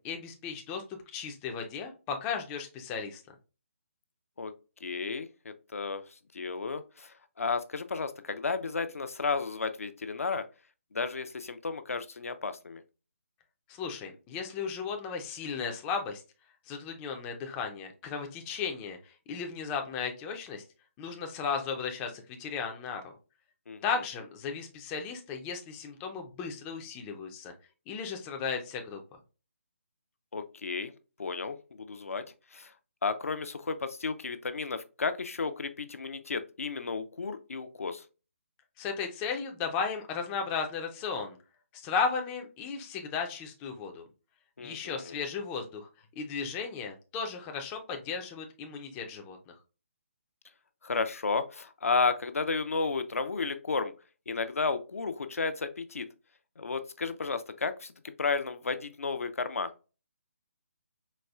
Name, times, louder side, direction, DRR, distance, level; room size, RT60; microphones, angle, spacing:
voice 1, 0.0-3.2 13.7-16.2 16.7-19.0 19.3-20.6 21.0-23.1 23.8-27.5 27.9-29.0 38.8-41.4 41.7-44.1 44.6-45.9 46.2-49.5, left 5 dB, 15° left, 4 dB, 0.3 m, -35 dB
voice 2, 4.8-6.0 6.3-10.4 10.9-12.8 23.7-23.9 30.3-30.9 31.2-32.2 32.5-32.7 33.0-38.0 44.6-45.2 50.8-53.9 54.3-56.1 56.6-59.7, left 4 dB, 85° left, 9 dB, 0.5 m, -33 dB
4.1 x 2.3 x 2.2 m, 0.32 s
hypercardioid pair, 155°, 7 cm